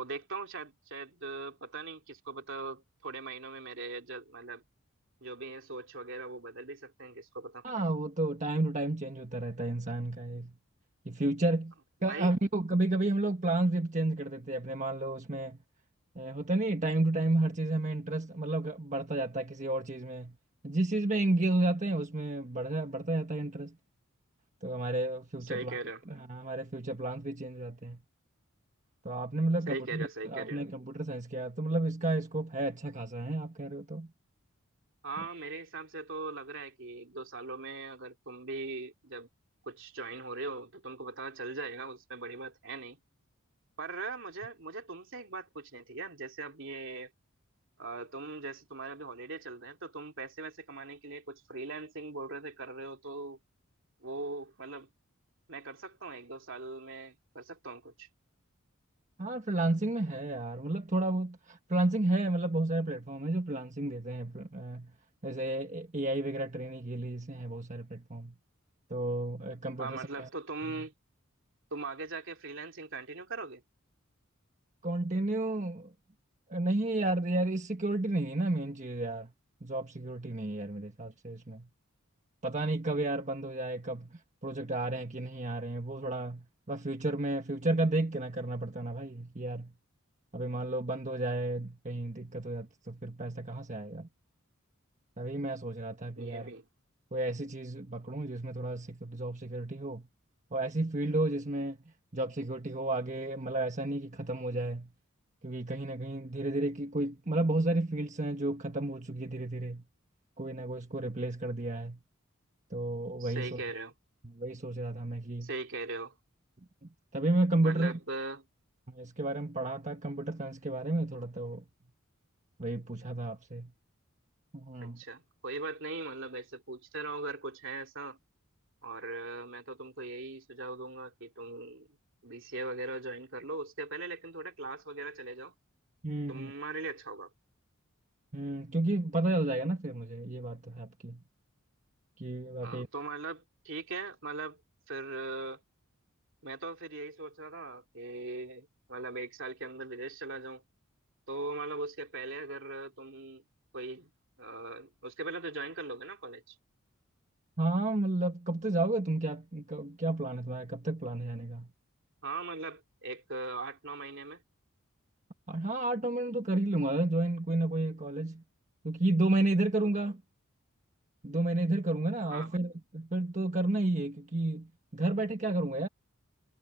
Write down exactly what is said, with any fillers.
वो देखता हूँ, शायद शायद पता नहीं किसको पता, थोड़े महीनों में मेरे जब मतलब जो भी है सोच वगैरह वो बदल भी सकते हैं, किसको पता। हाँ वो तो टाइम टू टाइम चेंज होता रहता है इंसान का एक, ये फ्यूचर का। भाई हम लोग कभी कभी हम लोग प्लान्स भी चेंज कर देते हैं अपने, मान लो उसमें अ, होता नहीं, टाइम टू टाइम हर चीज़ हमें इंटरेस्ट मतलब बढ़ता जाता है किसी और चीज़ में, जिस चीज़ में एंगेज हो जाते हैं उसमें बढ़ बढ़ता जाता है इंटरेस्ट। तो हमारे फ्यूचर सही कह रहे हो, प्लान, हाँ हमारे फ्यूचर प्लान्स भी चेंज हो जाते हैं। तो आपने मतलब सही कह रहे हो, सही कंप्यूटर कह रहे आपने हो। कंप्यूटर साइंस किया तो मतलब इसका स्कोप है अच्छा खासा है, आप कह रहे हो तो। हाँ मेरे हिसाब से तो लग रहा है कि एक दो सालों में अगर तुम भी जब कुछ ज्वाइन हो रहे हो तो तुमको पता चल जाएगा, उसमें बड़ी बात है नहीं। पर मुझे मुझे तुमसे एक बात पूछनी थी यार, जैसे अब ये अ, तुम जैसे तुम्हारे अभी हॉलीडे चल रहे हैं तो तुम पैसे वैसे कमाने के लिए कुछ फ्रीलांसिंग बोल रहे थे कर रहे हो, तो वो मतलब मैं कर सकता हूँ एक दो साल में, कर सकता हूँ कुछ? हाँ फ्रीलांसिंग में है यार, मतलब थोड़ा बहुत फ्रीलांसिंग है, मतलब बहुत सारे प्लेटफॉर्म है जो फ्रीलांसिंग देते हैं। अ, जैसे ए आई वगैरह ट्रेनिंग के लिए जैसे हैं बहुत सारे प्लेटफॉर्म। तो हाँ कंप्यूटर मतलब तो तुम साइंस तुम आगे जाके फ्रीलांसिंग कंटिन्यू करोगे? कंटिन्यू नहीं यार, यार इस सिक्योरिटी नहीं है ना मेन चीज़ यार, जॉब सिक्योरिटी नहीं है यार मेरे हिसाब से इसमें। पता नहीं कब यार बंद हो जाए, कब प्रोजेक्ट आ रहे हैं कि नहीं आ रहे हैं, वो थोड़ा थोड़ा फ्यूचर में फ्यूचर का देख के ना करना पड़ता है ना भाई कि यार अभी मान लो बंद हो जाए, कहीं दिक्कत हो जाती तो फिर पैसा कहाँ से आएगा। तभी मैं सोच रहा था कि ये यार भी। कोई ऐसी चीज़ पकड़ूं जिसमें थोड़ा सिक्योरिटी, जॉब सिक्योरिटी हो, और ऐसी फील्ड हो जिसमें जॉब सिक्योरिटी हो आगे, मतलब ऐसा नहीं कि ख़त्म हो जाए। क्योंकि कहीं ना कहीं धीरे धीरे की कोई मतलब बहुत सारी फील्ड्स हैं जो ख़त्म हो चुकी है धीरे धीरे, कोई ना कोई उसको रिप्लेस कर दिया है। तो वही सही सोच कह रहे हो, वही सोच रहा था मैं कि सही कह रहे हो। तभी मैं कंप्यूटर मतलब इसके बारे में पढ़ा था, कंप्यूटर साइंस के बारे में थोड़ा, तो वही पूछा था आपसे। हम्म। अच्छा, कोई बात नहीं, मतलब ऐसे पूछते रहो अगर कुछ है ऐसा। और अ, मैं तो तुमको यही सुझाव दूंगा कि तुम बी सी ए वगैरह ज्वाइन कर लो उसके पहले, लेकिन थोड़े क्लास वगैरह चले जाओ, हम्म। तुम्हारे लिए अच्छा होगा। हम्म, क्योंकि पता चल जाएगा ना फिर मुझे, ये बात तो है आपकी कि वाकई। हाँ तो मतलब ठीक है, मतलब फिर अ, मैं तो फिर यही सोच रहा था कि मतलब एक साल के अंदर विदेश चला जाऊं। तो मतलब उसके पहले अगर तुम कोई अ, उसके पहले तो ज्वाइन कर लोगे ना कॉलेज? हाँ मतलब कब तक जाओगे तुम, क्या कब, क्या प्लान है तुम्हारा, कब तक प्लान है जाने का। हाँ मतलब एक अ, आठ नौ महीने में। हाँ आठ नौ महीने में तो कर ही लूंगा ज्वाइन कोई ना कोई कॉलेज, क्योंकि दो महीने इधर करूंगा, दो महीने इधर करूंगा ना, और हाँ फिर फिर तो करना ही है, क्योंकि घर बैठे क्या करूंगा यार।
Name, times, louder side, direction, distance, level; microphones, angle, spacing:
voice 1, 0.0-4.6 5.2-7.7 12.0-12.3 25.5-26.0 29.7-30.6 35.0-39.3 39.6-43.0 43.8-47.1 47.8-53.4 54.0-54.9 55.5-58.1 69.8-70.9 71.7-73.6 96.2-96.7 113.2-113.9 115.4-116.1 117.6-118.4 124.8-128.2 128.8-132.0 132.2-135.5 136.3-137.3 142.6-144.6 144.9-145.6 146.4-150.6 151.3-153.4 153.7-154.1 154.4-156.5 162.2-164.4 172.2-172.5, right 3 dB, 60° right, 3.3 m, -40 dB
voice 2, 7.6-10.5 11.0-11.7 12.0-15.6 16.1-20.3 20.6-23.8 24.6-25.8 26.1-28.0 29.0-34.1 59.2-64.9 65.2-68.3 68.9-70.3 74.8-75.9 76.5-79.3 79.6-81.7 82.4-89.7 90.3-94.1 95.2-96.5 97.1-100.1 100.5-101.8 102.1-104.9 105.4-109.8 110.4-112.0 112.7-113.6 114.3-115.5 117.1-118.0 118.9-121.6 122.6-123.7 124.5-125.0 136.0-136.5 138.3-141.2 142.2-142.9 157.6-161.7 165.5-168.4 168.8-170.2 171.2-175.9, right 2 dB, 35° right, 1.4 m, -32 dB
head